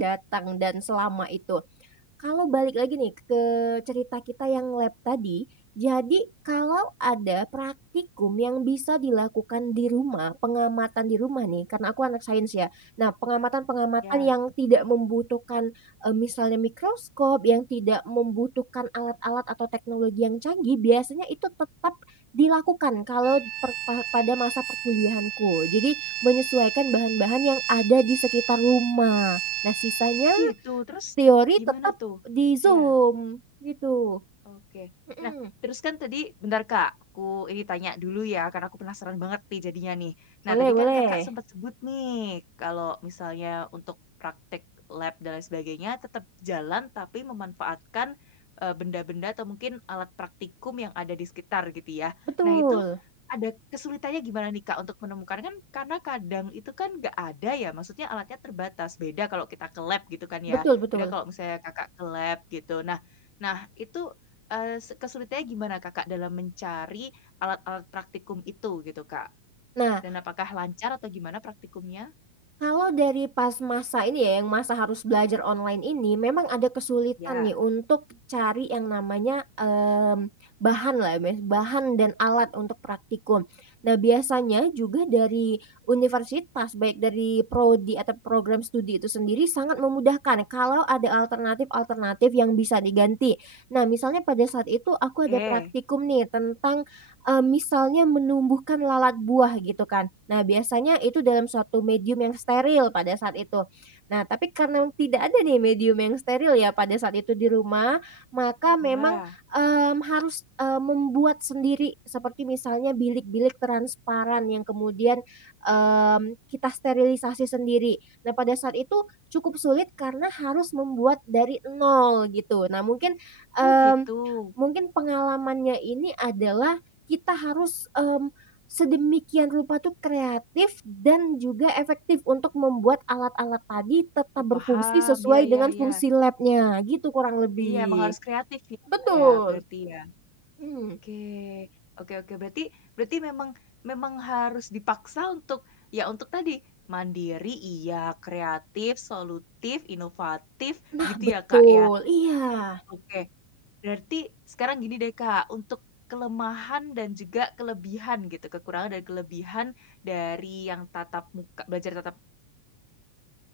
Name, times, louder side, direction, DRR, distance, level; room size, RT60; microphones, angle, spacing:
voice 1, 0.0-1.6 2.2-5.4 5.8-15.7 16.0-21.5 21.8-22.0 22.3-30.5 31.2-32.0 32.2-34.2 35.2-35.5 40.5-41.3 52.4-53.0 60.5-61.1 69.8-70.0 72.6-78.0 78.3-80.3 80.6-109.2 109.5-116.4 116.6-118.0 118.2-124.1 124.6-126.8 127.1-128.3 128.7-138.1 138.9-139.6 140.6-141.0 150.9-152.8, right 4 dB, 45° right, 1.0 m, -23 dB
voice 2, 14.0-14.3 30.4-31.1 31.6-32.2 32.7-32.9 34.5-34.9 35.2-35.3 35.6-40.1 40.4-44.0 44.2-44.6 44.9-48.2 48.6-52.2 52.4-52.8 53.3-60.7 60.9-63.1 63.4-64.1 64.5-67.1 67.4-69.3 70.0-72.1 77.2-77.6 95.3-95.7 108.8-109.3 123.6-124.5 134.5-136.0 137.6-138.6 139.0-140.1 141.0-141.7 142.0-142.7 143.0-143.5 143.8-145.6 145.9-146.6 146.9-151.9 152.9-153.3 153.8-154.3 154.6-155.8 156.1-162.2, left 7 dB, 75° left, 4.1 m, -32 dB
sound 1, 23.2-30.5, right 15 dB, 80° right, 2.1 m, -32 dB
open air
omnidirectional pair, 3.3 m